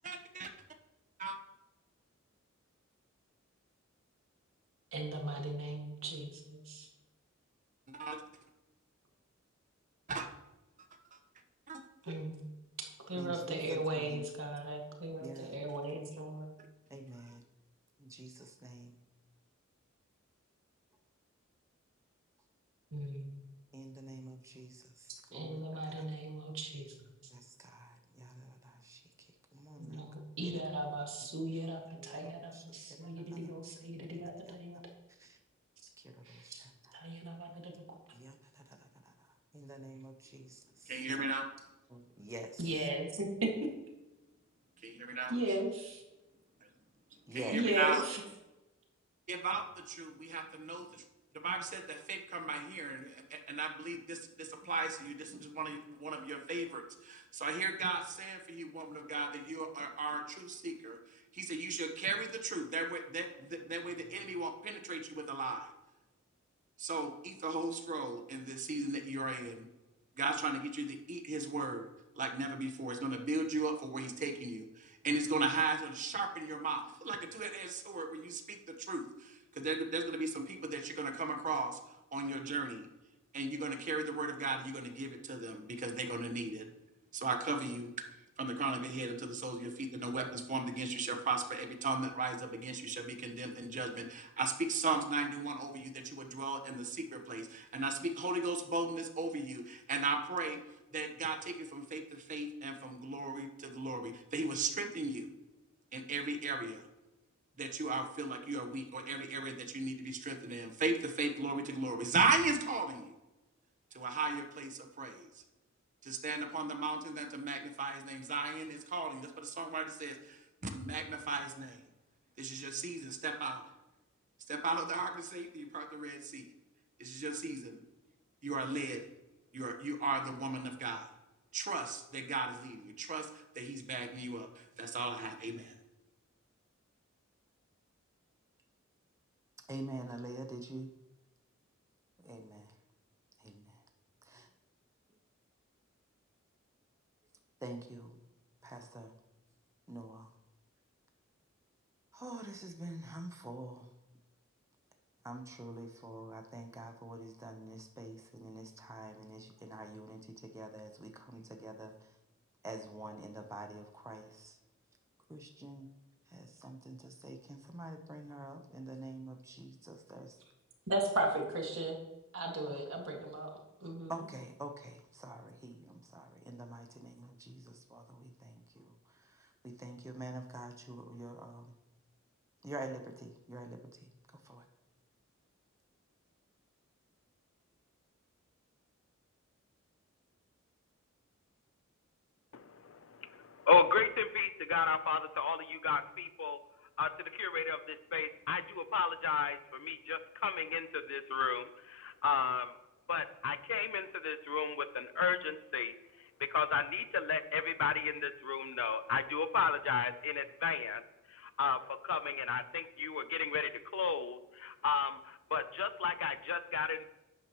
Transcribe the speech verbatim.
In the mighty name of Jesus. Mm. Clear up the airways, God. Clear up yeah. the airways, Lord. Amen. In Jesus' name. Mm. In the name of Jesus. In the mighty name of Jesus. Yes, God. Come on now. In the name of Jesus. Can you hear me now? Yes. Yes. Can you hear me now? Yes. Can yes. you hear me yes. now? Give out the truth. We have to know the truth. The Bible said that faith comes by hearing, and I believe this this applies to you. This is one of one of your favorites. So I hear God saying for you, woman of God, that you are, are a truth seeker. He said you should carry the truth. That way, that, that, that way the enemy won't penetrate you with a lie. So eat the whole scroll in this season that you're in. God's trying to get you to eat his word like never before. It's going to build you up for where he's taking you. And it's going to hide and sharpen your mouth like a two-edged sword when you speak the truth. Because there, there's going to be some people that you're going to come across on your journey. And you're going to carry the word of God and you're going to give it to them because they're going to need it. So I cover you from the crown of your head unto the soles of your feet, that no weapons formed against you shall prosper. Every tongue that rises up against you shall be condemned in judgment. I speak Psalms ninety-one over you, that you would dwell in the secret place. And I speak Holy Ghost boldness over you. And I pray that God take you from faith to faith and from glory to glory, that he would strengthen you in every area that you are feel like you are weak, or every area that you need to be strengthened in. Faith to faith, glory to glory. Zion is calling you to a higher place of praise, to stand upon the mountain and to magnify his name. Zion is calling. That's what the songwriter says. Magnify his name. This is your season. Step out. Step out of the ark of safety. You part the Red Sea. This is your season. You are led. You are, you are the woman of God. Trust that God is leading you. Trust that he's backing you up. That's all I have. Amen. Amen. Alea, did you? Amen. Amen. Thank you, Pastor Noah. Oh, this has been, I'm full. I'm truly full. I thank God for what he's done in this space and in this time and in our unity together as we come together as one in the body of Christ. Christian has something to say. Can somebody bring her up in the name of Jesus? There's... That's Prophet Christian. I'll do it. I'll bring him up. Mm-hmm. Okay, okay. Sorry, he, I'm sorry. In the mighty name of Jesus, Father, we thank you. We thank you, man of God. You, you're, um, you're at liberty. You're at liberty. Go for it. Oh, grace and peace to God our Father, to all of you God's people, uh, to the curator of this space. I do apologize for me just coming into this room, um, but I came into this room with an urgency because I need to let everybody in this room know. I do apologize in advance uh, for coming, and I think you were getting ready to close, um, but just like I just got in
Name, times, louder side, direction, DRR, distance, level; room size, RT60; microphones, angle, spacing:
voice 1, 0.0-0.5 1.2-1.4 7.9-8.2 10.1-10.3 11.1-11.2 11.7-11.8 40.9-41.5 44.8-45.6 46.6-46.7 47.3-48.0 49.3-51.0 51.3-65.7 66.8-69.7 70.2-71.9 72.2-82.9 83.3-86.7 87.1-87.9 88.4-100.6 100.9-105.3 105.9-106.8 107.6-113.1 113.9-115.3 116.0-121.8 122.4-123.6 124.5-126.5 127.0-127.7 128.4-129.0 129.5-131.1 131.5-135.7, right 3 dB, 40° right, 6 dB, 1.1 m, -37 dB
voice 2, 4.9-6.9 12.1-12.4 13.1-16.5 22.9-23.4 25.3-27.1 29.8-34.8 36.3-36.4 36.9-37.7 42.6-43.5 45.3-46.0 47.5-48.2 170.9-172.0 172.3-173.5 173.8-174.3, right 1 dB, 75° right, 2 dB, 2.0 m, -37 dB
voice 3, 13.1-14.3 15.2-15.6 16.9-17.4 18.1-18.9 23.7-24.8 25.3-26.1 27.6-28.5 28.8-29.0 29.5-29.9 30.4-30.6 31.9-32.6 33.0-33.3 34.0-34.2 34.5-34.6 35.2-35.3 36.4-36.7 38.1-38.4 39.5-40.6 41.9-42.8 47.3-47.6 139.7-140.9 142.2-142.6 143.4-143.6 144.3-144.5 147.6-148.1 148.6-149.1 149.9-150.3 152.1-153.8 155.2-160.2 160.5-161.9 162.6-164.5 165.3-165.9 166.3-170.3 172.7-172.8 174.1-178.6 179.6-181.6 182.6-183.8 184.5-184.6, right 1 dB, 15° right, 4 dB, 0.8 m, -47 dB
voice 4, 192.5-196.6 197.0-202.7 203.1-205.9 206.4-211.0 211.3-217.0, left 6 dB, 75° left, 14 dB, 0.6 m, -33 dB
11.5 x 8.5 x 3.0 m, 0.99 s
head